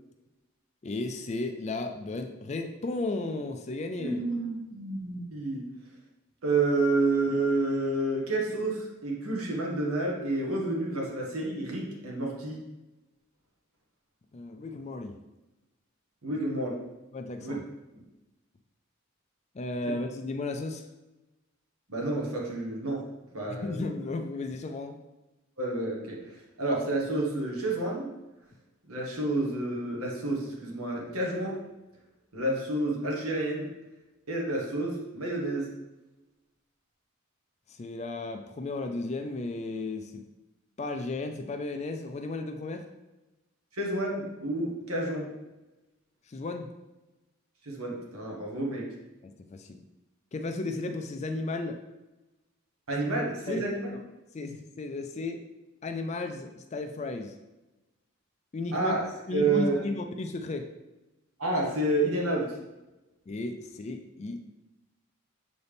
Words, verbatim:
Et c'est la bonne réponse. C'est gagné. Euh, quelle sauce est cool chez McDonald's et est revenue grâce à la série Rick and Morty? Euh, Rick and Morty. Rick and Morty. Pas de l'accent. Rick- Euh, vas-y, dis-moi la sauce. Bah non, enfin tu. Non. Bah, Vas-y, sûrement. ouais, ouais, ok. Alors, c'est la sauce euh, Szechuan, la chose, euh, la sauce, excuse-moi, Cajouan, la sauce algérienne et la sauce mayonnaise. C'est la première ou la deuxième, mais c'est pas algérienne, c'est pas mayonnaise. Redis-moi les deux premières. Szechuan ou Cajouan? Choose one. Szechuan, putain, bravo mec. Ah, c'était facile. Quel fast-food est célèbre pour ses animaux? Animal, c'est Ouais. animal. C'est c'est- c'est Animals Style Fries. Uniquement, Ah, c'est, uniquement euh, disponible en menu secret. ah, c'est In and Out. Et c'est I.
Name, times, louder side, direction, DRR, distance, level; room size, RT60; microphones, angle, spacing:
voice 1, 0.8-4.2 14.3-15.1 16.3-16.4 17.1-17.6 19.5-20.8 23.5-25.0 37.7-40.2 40.8-42.9 46.3-46.7 49.2-49.8 50.3-51.8 53.5-53.6 54.3-55.4 55.8-57.3 58.5-59.0 59.3-60.7 63.3-64.4, left 2 dB, 30° left, 6 dB, 0.3 m, -34 dB
voice 2, 4.0-5.6 6.4-12.6 16.2-16.7 17.4-17.6 17.9-18.0 21.9-23.0 23.3-23.9 25.6-28.1 28.9-31.6 32.3-33.7 34.3-35.7 43.7-45.3 47.6-48.8 52.9-53.9 58.7-59.8 61.4-62.6, right 2 dB, 90° right, -2 dB, 1.5 m, -29 dB
6.8 x 4.0 x 3.4 m, 1.0 s
head